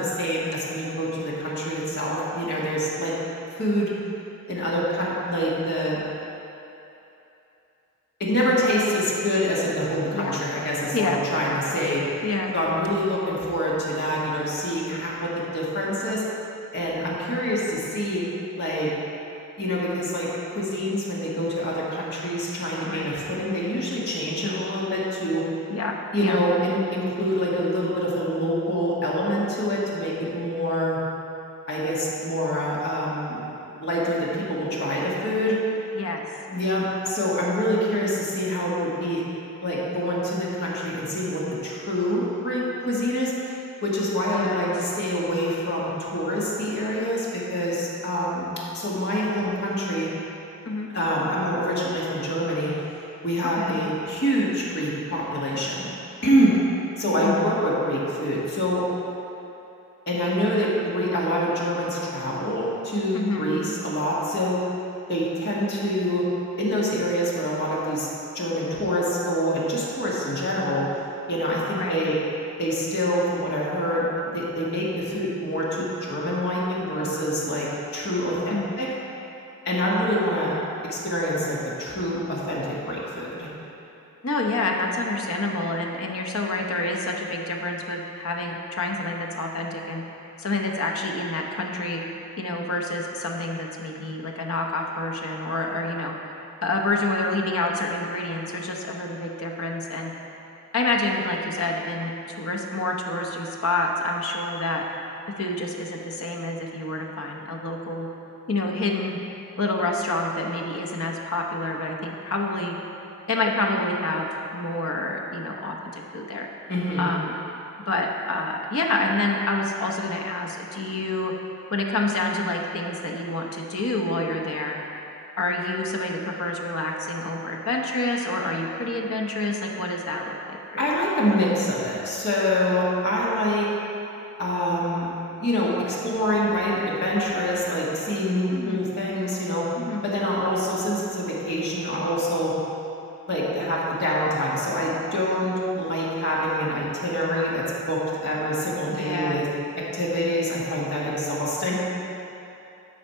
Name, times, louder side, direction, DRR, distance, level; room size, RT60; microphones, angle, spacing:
voice 1, 0.0-3.1 3.6-3.9 4.5-6.0 8.2-12.1 12.5-16.2 16.7-18.2 18.6-18.9 19.6-25.4 26.1-31.0 31.7-33.4 33.8-35.6 36.5-39.2 39.6-43.3 43.8-48.5 48.7-50.1 50.9-52.7 53.2-55.9 56.2-56.6 57.0-58.9 60.1-64.6 65.1-66.2 66.6-68.1 68.3-70.9 71.3-72.2 72.6-74.1 74.3-78.4 78.8-78.9 79.7-80.5 80.8-83.5 116.7-117.1 130.8-133.7 134.4-135.1 135.4-139.7 140.0-142.5 143.3-149.5 149.9-151.7, equal, 50° left, -5 dB, 1.7 m, -25 dB
voice 2, 12.2-12.6 22.8-23.2 24.4-24.6 25.7-26.4 35.9-36.2 44.3-44.8 50.6-50.9 53.4-53.8 57.2-57.5 63.1-63.5 71.8-72.1 78.5-78.7 84.2-90.0 90.4-92.0 92.4-96.1 96.6-100.1 100.7-104.8 105.4-108.1 108.5-109.2 109.6-112.8 113.3-116.5 117.0-117.4 117.9-121.3 121.7-124.8 125.4-130.8 138.5-138.8 139.8-140.0 148.9-149.4, left 2 dB, 80° left, 1 dB, 1.0 m, -28 dB
13.0 x 4.9 x 4.4 m, 2.9 s
head